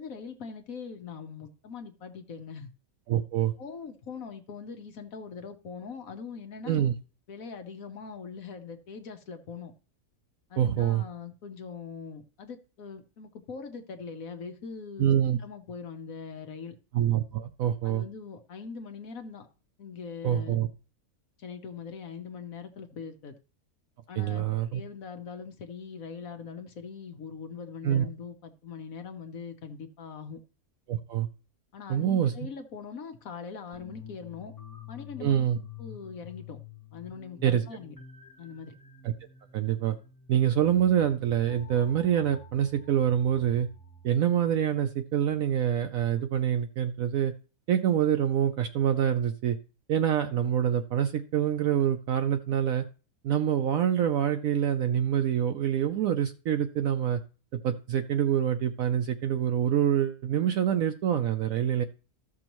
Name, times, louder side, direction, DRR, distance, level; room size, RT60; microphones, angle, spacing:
voice 1, 0.0-2.7 3.6-6.9 7.3-9.7 10.5-15.1 15.4-16.8 17.8-19.5 19.8-20.7 21.4-23.4 24.1-30.4 31.7-34.5 34.9-35.4 35.8-36.6 36.9-38.0 38.4-38.7, left 5 dB, 65° left, 7 dB, 1.3 m, -42 dB
voice 2, 3.1-3.5 6.7-6.9 10.6-11.0 15.0-15.4 16.9-18.0 20.2-20.7 24.2-24.8 27.8-28.1 30.9-31.3 31.9-32.3 35.2-35.6 37.4-37.6 39.0-39.1 39.5-40.0 40.3-43.7 44.0-47.3 47.7-49.6 49.9-52.8 53.2-57.2 57.6-61.8, right 9 dB, 70° right, 7 dB, 1.0 m, -26 dB
sound 1, 33.7-44.1, left 5 dB, 20° left, 0.6 m, -49 dB
14.0 x 6.2 x 3.0 m, 0.34 s
omnidirectional pair, 1.6 m